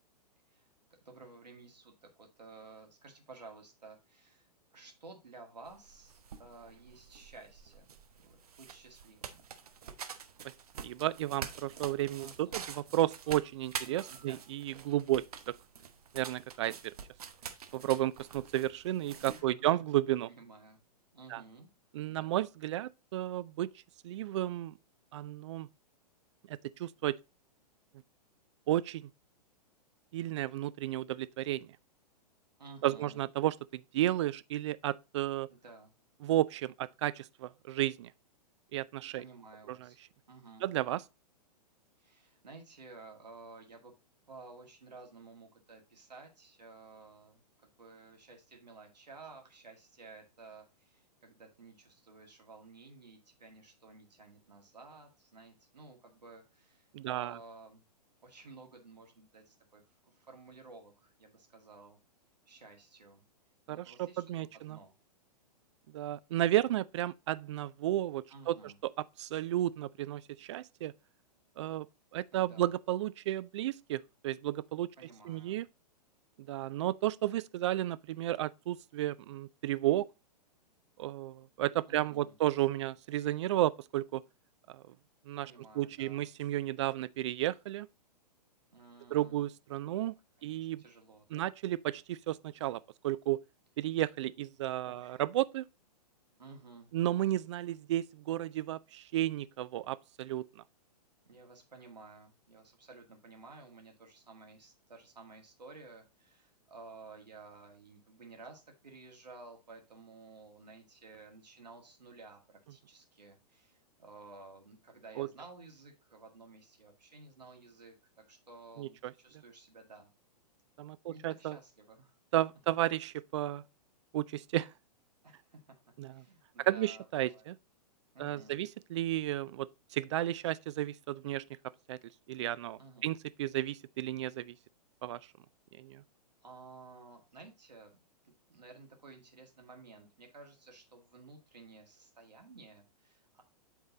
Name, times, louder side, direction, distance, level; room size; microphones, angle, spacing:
voice 1, 1.1-7.9 8.2-9.4 12.2-12.7 14.1-14.4 19.3-19.8 20.4-20.8 21.1-21.7 22.1-22.3 32.6-33.3 35.5-35.9 39.2-40.0 40.3-40.6 42.0-43.9 44.3-57.8 58.2-62.0 62.5-63.2 63.7-64.9 68.3-68.8 72.3-72.7 75.0-75.6 81.9-82.4 85.4-86.2 88.7-89.5 90.4-91.5 94.8-95.2 96.4-96.9 101.3-117.9 118.3-120.1 121.1-122.2 125.2-125.6 126.1-127.5 128.1-128.6 132.8-133.1 136.4-138.0 138.5-143.4, right 3 dB, 80° right, 1.8 m, -54 dB
sound 1, 5.6-19.4, right 7 dB, 60° right, 0.9 m, -46 dB
voice 2, 10.8-15.6 16.1-16.9 17.7-20.3 21.3-21.4 21.9-23.7 24.0-24.8 25.1-25.7 26.5-27.2 28.7-29.1 30.1-31.8 32.8-35.5 36.2-38.1 38.7-39.2 39.7-39.9 40.6-41.0 56.9-57.4 63.7-64.8 65.9-68.9 69.2-70.9 71.6-71.9 72.1-74.9 75.2-75.7 76.4-80.1 81.0-84.2 84.7-84.8 85.3-87.9 89.1-90.1 90.4-90.8 91.3-93.4 93.8-95.7 96.9-100.6 115.2-115.3 118.8-119.1 120.8-121.6 122.3-123.6 124.1-124.7 126.0-126.2 126.6-127.6 128.2-129.7 129.9-131.4 131.9-132.0 132.3-134.5 135.0-135.2 135.8-136.0, right 14 dB, 45° right, 0.4 m, -33 dB
8.4 x 3.8 x 3.9 m
figure-of-eight pair, 110°, 21 cm